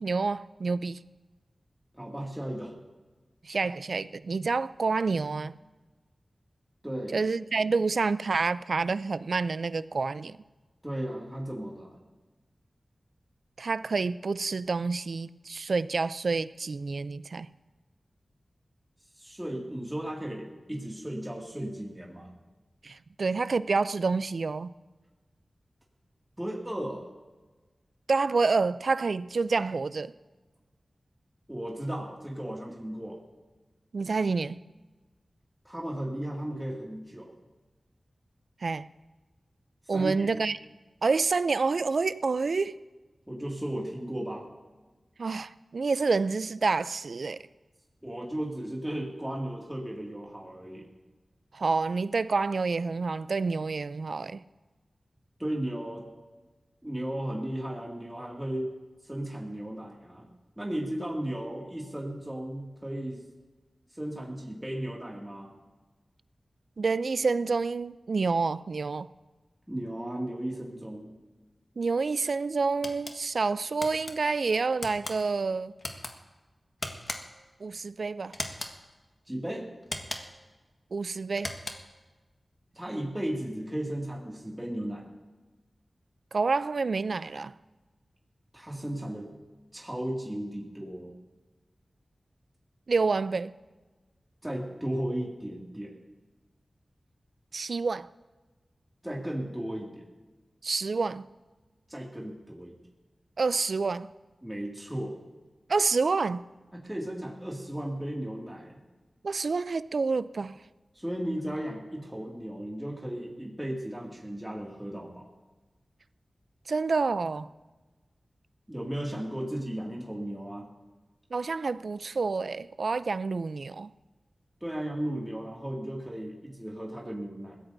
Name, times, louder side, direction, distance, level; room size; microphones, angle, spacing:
voice 1, 0.0-1.0 3.4-5.5 7.1-10.4 13.6-17.5 22.8-24.7 28.1-30.1 33.9-34.6 38.6-38.9 39.9-40.6 41.0-42.8 45.2-47.4 51.5-54.4 66.8-69.1 71.8-75.7 77.6-78.4 80.9-81.6 86.3-87.5 92.9-93.5 97.5-98.1 100.6-101.3 103.4-104.1 105.7-106.4 109.2-110.6 116.7-117.5 121.3-123.9, right 4 dB, 75° right, 0.4 m, -28 dB
voice 2, 1.9-2.7 6.8-7.2 10.8-12.0 19.2-22.3 26.4-27.0 31.5-33.2 35.6-37.3 39.9-40.3 43.3-44.5 48.0-50.9 55.4-56.1 56.8-58.7 59.0-60.3 60.6-63.2 63.9-65.5 69.7-71.1 79.3-79.7 82.7-85.1 88.5-89.3 89.7-91.1 94.4-95.9 99.0-100.0 101.9-102.8 104.4-105.2 106.7-108.8 110.9-115.3 118.7-120.7 124.6-127.6, right 1 dB, 10° right, 2.2 m, -35 dB
sound 1, 72.8-73.2 73.8-74.1 74.8-75.2 75.8-76.1 76.8-77.4 78.3-78.8 79.8-80.4 81.3-82.0, left 2 dB, 45° left, 1.5 m, -37 dB
21.5 x 16.0 x 2.7 m
wide cardioid pair, 60°, 0 cm